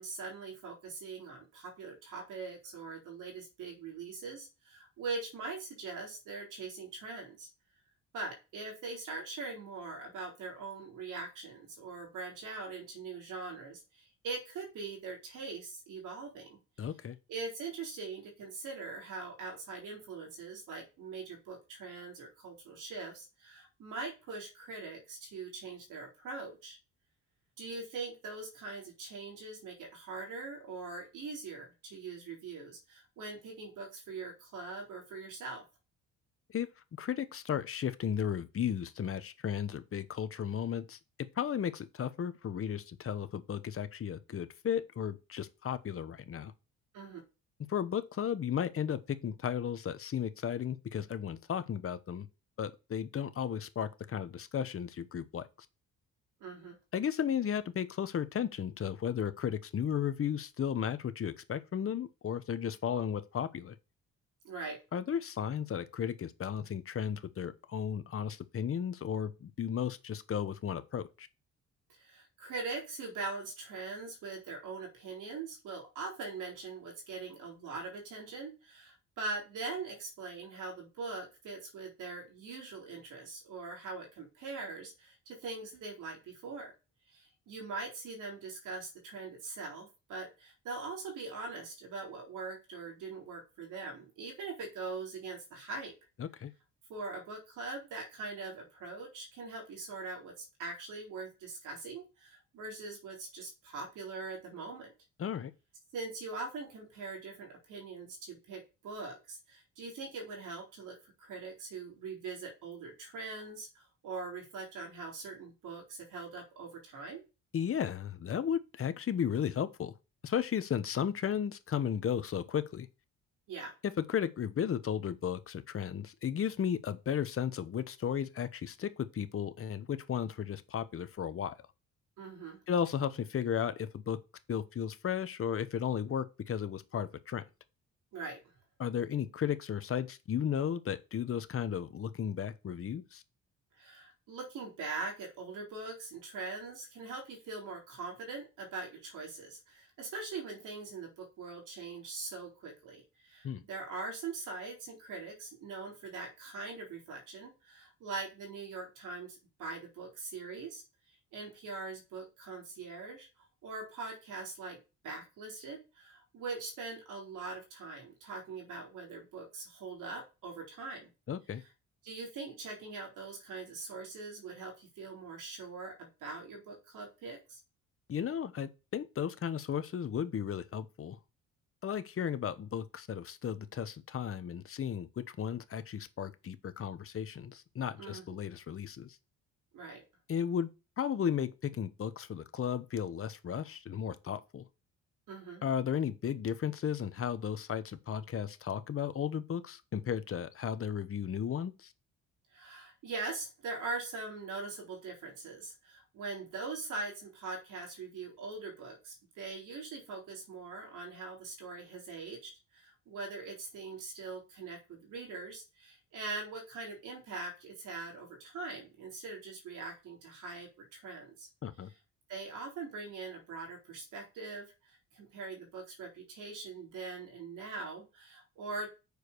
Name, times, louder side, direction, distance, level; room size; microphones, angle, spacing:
voice 1, 0.0-7.5 8.1-16.6 17.3-26.8 27.6-35.6 46.9-47.2 56.4-56.8 64.4-64.8 71.9-86.7 87.1-95.9 96.9-104.9 105.9-117.2 123.5-123.7 132.2-132.6 138.1-138.4 143.7-160.8 161.3-163.3 163.6-171.1 172.0-177.6 188.0-188.4 189.7-190.0 195.3-195.7 202.5-221.5 222.3-228.9, right 3 dB, 85° right, 4.0 m, -42 dB
voice 2, 16.8-17.2 36.5-36.7 37.0-46.5 47.7-52.3 52.6-55.5 56.9-63.7 64.9-71.3 96.2-96.5 105.2-105.5 117.5-119.9 120.2-122.9 124.0-131.6 132.7-134.2 134.5-137.4 138.8-143.2 153.4-153.6 171.3-171.6 178.1-181.2 181.8-189.2 190.3-190.7 191.0-194.6 195.6-201.9 221.6-221.9, left 8 dB, 45° left, 1.0 m, -34 dB
6.6 x 4.9 x 6.7 m
cardioid pair, 90°, 30 cm